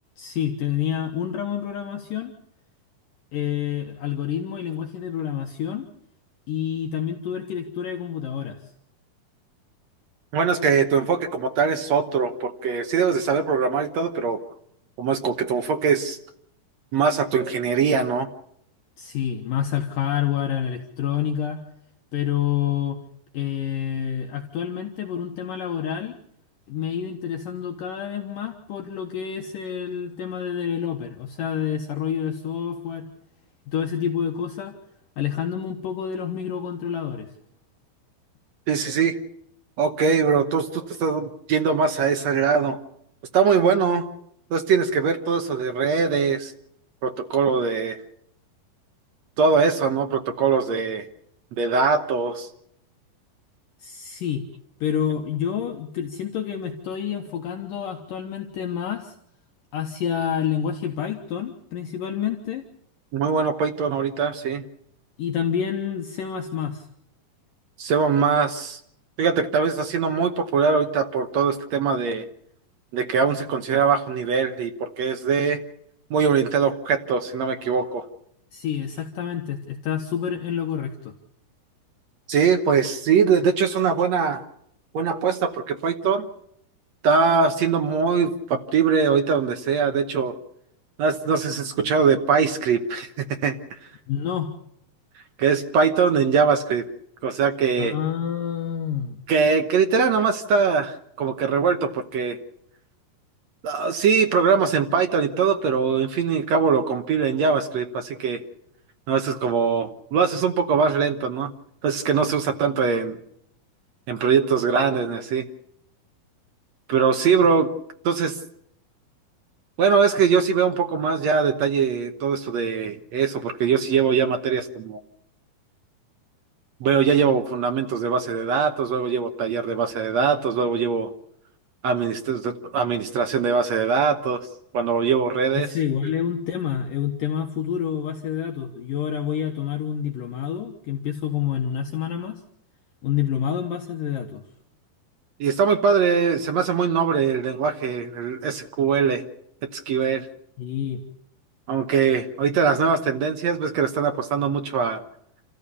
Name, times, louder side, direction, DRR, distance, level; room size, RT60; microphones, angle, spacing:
voice 1, 0.2-2.3 3.3-5.9 6.5-8.6 19.0-21.6 22.1-23.0 23.3-26.2 26.7-33.1 33.7-34.8 35.2-37.3 53.8-54.4 54.8-59.2 59.7-62.6 65.2-66.9 78.5-81.1 94.1-94.5 97.8-99.2 135.5-142.4 143.0-144.4 150.6-151.0, left 9 dB, 65° left, 3 dB, 2.7 m, -28 dB
voice 2, 10.3-14.4 15.0-16.2 16.9-18.3 38.7-39.2 39.8-42.8 43.3-44.0 44.5-46.5 47.0-48.0 49.4-51.1 51.6-52.5 63.1-64.6 67.8-68.8 69.2-72.3 72.9-75.6 76.1-78.1 82.3-84.4 84.9-86.3 87.0-90.3 91.0-93.8 95.4-96.9 97.2-98.0 99.3-102.4 103.6-108.4 109.1-111.5 111.8-113.2 114.1-115.5 116.9-117.7 118.0-118.4 119.8-125.0 126.8-131.1 131.8-134.5 134.7-135.7 145.4-149.2 149.7-150.3 151.7-155.0, right 6 dB, 70° right, 6 dB, 1.6 m, -22 dB
28.0 x 14.5 x 6.9 m, 0.74 s
omnidirectional pair, 4.5 m